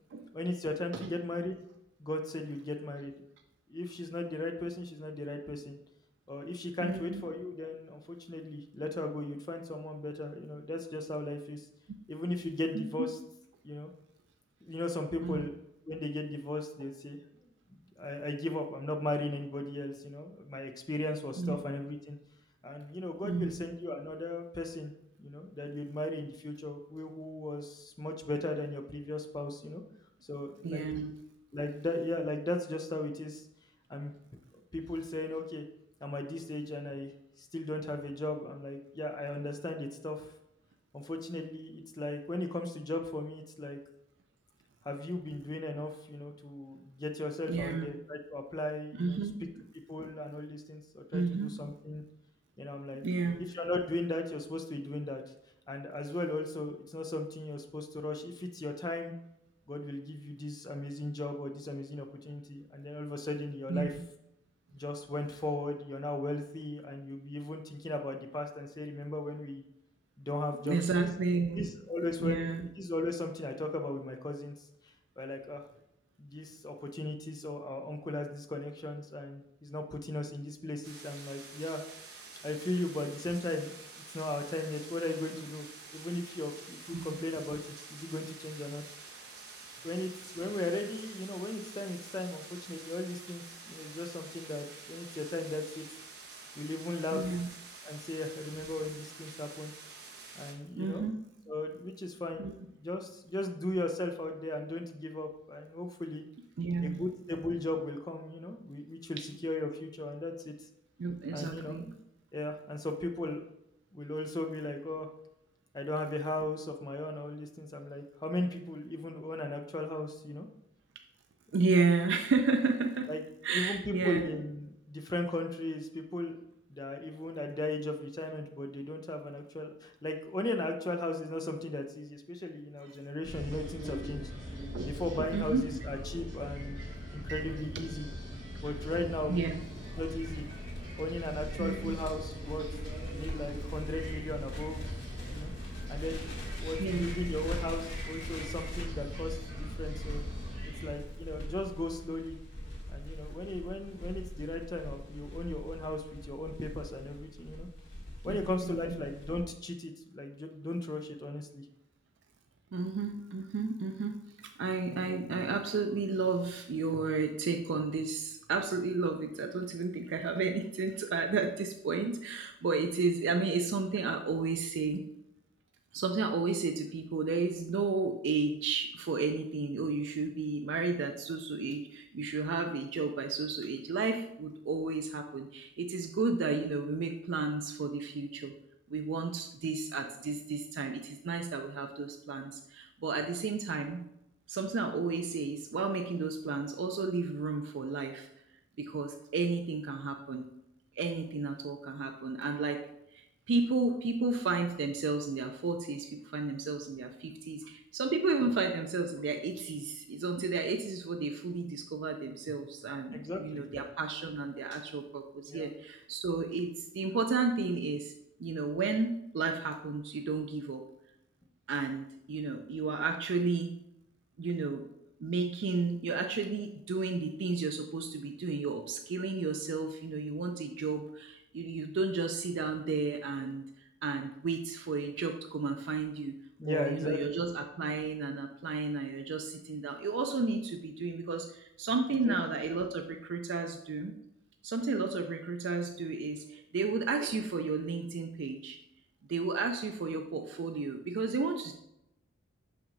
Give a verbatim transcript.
When it's your time to get married, God said you'll get married. If she's not the right person, she's not the right person. Or if she can't wait for you, then unfortunately, let her go. You'd find someone better. You know, that's just how life is. Even if you get divorced, you know, you know, some people when they get divorced, they say, I, I give up. I'm not marrying anybody else. You know, my experience was tough and everything. And you know, God will send you another person. You know, that you'll marry in the future who, who was much better than your previous spouse. You know, so like, Yeah. like that. Yeah, like that's just how it is. And people saying, okay, I'm at this age and I still don't have a job. I'm like, yeah, I understand it's tough. Unfortunately, it's like when it comes to job for me, it's like have you been doing enough, you know, to get yourself out Yeah. there, try to apply, you know, speak to people and all these things, or try to do something? You know, I'm like, Yeah. if you're not doing that, you're supposed to be doing that. And as well, also, it's not something you're supposed to rush. If it's your time, God will give you this amazing job or this amazing opportunity, and then all of a sudden your Yeah. life just went forward. You're now wealthy, and you'll be even thinking about the past and say, remember when we don't have jobs? This this Exactly. always when Yeah. this is always something I talk about with my cousins. We're like, uh, these opportunities, or our uncle has these connections and he's not putting us in these places. I'm like, yeah, I feel you, but at the same time, it's not our time yet. What are you going to do? Even if you if you complain about it, is it going to change or not? When it's when we're ready, you know, when it's time, it's time. Unfortunately, all these things, you know, it's just something that when it's your time, that's it. You'll even laugh Yeah. and say, I remember when these things happened, and you know, Mm-hmm. so which is fine. Just just do yourself out there and don't give up, and hopefully, Yeah. a good stable job will come. You know, whi- which will secure your future, and that's it. Yep, And you know, exactly. yeah, and so people will also be like, oh, I don't have a house of my own, all these things. I'm like, how many people even own an actual house, you know? Yeah. Like even people Yeah. in different countries, people that are even at their age of retirement, but they don't have an actual, like owning an actual house is not something that's easy, especially in our generation. You know, things have changed. Before, buying houses are cheap and incredibly easy, but right now Yeah. it's not easy. Owning an actual full house worth, you need like one hundred million above, you know, and then what Yeah. building your own house also is something that costs different. So it's like, you know, just go slowly, and you know, when it, when when it's the right time of you own your own house with your own papers and everything, you know, when it comes to life, like don't cheat it, like ju- don't rush it, honestly. I, I I absolutely love your take on this. Absolutely love it. I don't even think I have anything to add at this point. But it is, I mean, it's something I always say. Something I always say to people, there is no age for anything. Oh, you should be married at so so age, you should have a job by so so age. Life would always happen. It is good that you know we make plans for the future. We want this at this this time. It is nice that we have those plans. But at the same time, something I always say is while making those plans, also leave room for life because anything can happen. Anything at all can happen. And like people people find themselves in their forties, people find themselves in their fifties, some people even find themselves in their eighties. It's until their eighties before they fully discover themselves and you know Exactly. their passion and their actual purpose. Yeah. Yeah. So it's the important thing is, you know when life happens, you don't give up, and you know you are actually, you know making you're actually doing the things you're supposed to be doing. You're upskilling yourself. You know you want a job. You, you don't just sit down there and and wait for a job to come and find you, Yeah, or you know you're exactly. just applying and applying and you're just sitting down. You also need to be doing, because something now that Exactly. a lot of recruiters do something a lot of recruiters do is they would ask you for your LinkedIn page. They will ask you for your portfolio because they want to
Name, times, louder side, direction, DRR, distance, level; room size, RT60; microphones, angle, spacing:
voice 1, 0.3-1.6 2.0-3.1 3.7-5.8 6.3-11.7 12.1-13.2 13.6-13.9 14.6-15.5 15.9-17.2 18.0-22.2 22.6-24.9 25.2-29.8 30.3-30.8 31.5-33.4 33.9-34.1 34.7-35.6 36.0-37.1 37.4-40.3 40.9-43.8 44.8-49.2 49.9-52.0 52.6-53.0 53.4-55.2 55.7-59.1 59.7-63.9 64.7-69.6 70.2-71.1 71.5-74.5 74.8-75.6 76.2-81.8 82.4-83.8 84.1-85.7 85.9-88.8 89.8-95.8 96.6-97.3 97.8-99.7 100.3-101.0 101.5-102.5 102.8-106.2 106.8-110.7 111.3-112.0 112.3-113.4 113.9-115.1 115.7-120.5 123.1-123.2 123.5-126.4 126.7-134.2 134.5-134.6 134.8-138.1 138.6-139.4 140.0-140.5 141.0-142.8 143.1-144.9 145.3-145.5 145.9-150.2 150.8-152.4 152.9-157.7 158.2-161.7 164.9-165.1 213.1-213.8 215.5-215.7 236.6-237.2 242.2-242.4, left 1 dB, 20° left, 5 dB, 0.5 m, -37 dB
voice 2, 6.8-7.2 12.7-13.1 15.2-15.4 21.4-21.6 23.2-23.6 30.6-31.2 47.5-47.9 49.0-49.3 51.1-51.5 53.0-53.5 63.7-64.0 70.6-71.7 72.2-72.7 86.9-87.0 97.1-97.5 100.8-101.2 102.4-102.5 106.6-107.0 109.2-109.3 111.0-111.9 121.5-123.1 123.4-124.4 134.7-134.9 135.2-135.7 137.3-137.5 139.3-139.6 141.6-141.9 146.8-147.1 158.2-159.0 162.7-175.1 175.9-188.5 188.9-194.1 194.5-198.3 198.8-200.5 201.0-202.8 203.1-218.1 218.4-220.8 221.7-223.8 224.4-224.8 225.2-233.6 234.0-236.3 236.7-244.1 244.6-248.8 249.3-251.7, right 4 dB, 75° right, 6 dB, 0.4 m, -33 dB
sound 1, 80.8-100.5, right 4 dB, 55° right, 1.1 m, -49 dB
sound 2, 133.2-150.9, equal, 40° right, 2.1 m, -41 dB
Crackle, 139.6-159.4, equal, 75° left, 2.4 m, -43 dB
6.4 x 5.8 x 2.6 m, 0.81 s
head